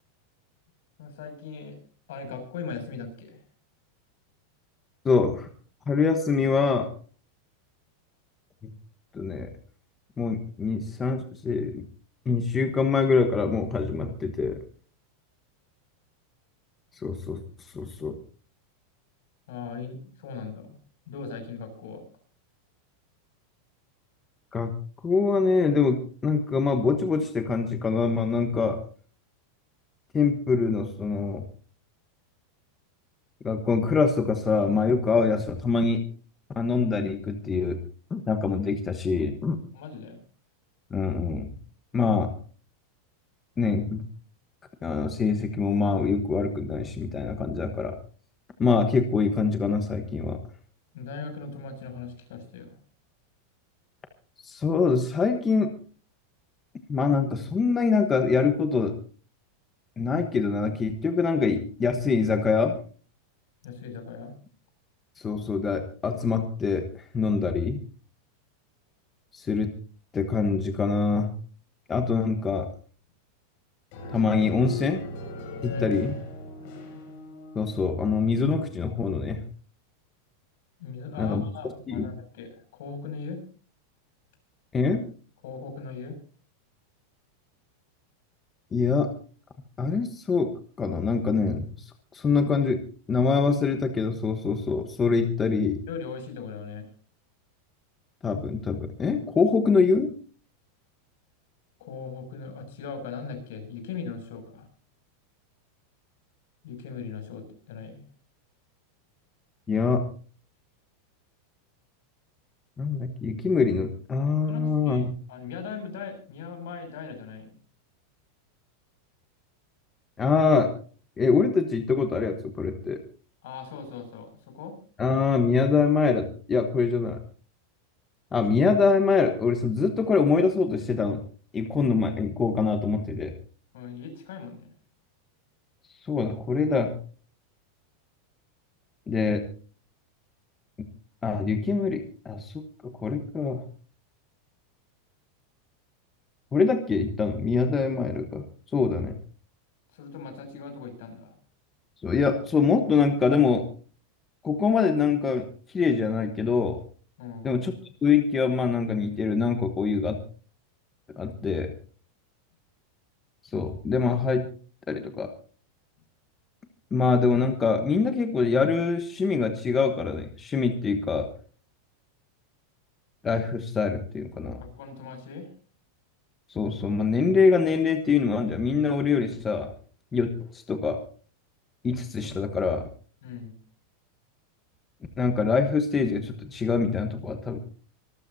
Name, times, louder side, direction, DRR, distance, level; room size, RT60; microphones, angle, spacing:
voice 1, 1.0-1.8 2.1-3.4 19.5-20.8 21.1-22.0 39.7-40.2 50.9-52.7 63.6-64.3 75.7-76.0 80.8-83.4 85.4-86.2 95.9-96.9 101.8-104.7 106.6-108.0 114.5-117.6 123.4-124.8 133.7-134.7 149.9-151.3 157.2-157.6 174.6-175.5 183.2-183.5, left 5 dB, 60° left, 6 dB, 6.8 m, -39 dB
voice 2, 5.0-5.5 5.9-6.9 9.1-9.5 10.2-11.8 12.2-14.6 16.9-17.4 17.7-18.2 24.5-24.7 25.0-28.8 30.1-31.4 33.4-36.0 36.6-37.8 38.1-39.6 40.9-41.5 41.9-42.3 43.6-44.0 44.8-47.9 48.6-50.4 54.4-55.7 56.9-58.9 60.0-62.8 65.2-66.8 67.1-67.8 69.3-69.7 70.1-71.3 71.9-72.7 74.1-75.0 75.6-76.2 77.5-79.4 81.2-81.4 81.9-82.1 84.7-85.0 88.7-89.1 89.8-90.5 90.8-92.8 93.1-95.8 98.2-100.1 109.7-110.0 112.8-115.0 120.2-120.7 121.2-123.0 125.0-127.2 128.3-131.2 131.5-133.3 136.0-136.9 139.1-139.4 141.2-142.5 142.8-143.6 146.5-148.4 148.7-149.1 152.0-153.6 154.4-156.8 157.4-157.7 158.0-160.2 161.2-161.7 163.5-164.5 164.9-165.3 166.9-171.3 173.2-174.6 176.5-179.7 180.1-181.0 181.8-182.9 185.2-187.6, left 5 dB, 15° left, 6 dB, 1.2 m, -24 dB
sound 1, 73.9-78.1, left 2 dB, 45° left, 7.6 m, -38 dB
25.0 x 14.0 x 2.8 m, 0.39 s
supercardioid pair, 175°, 0 cm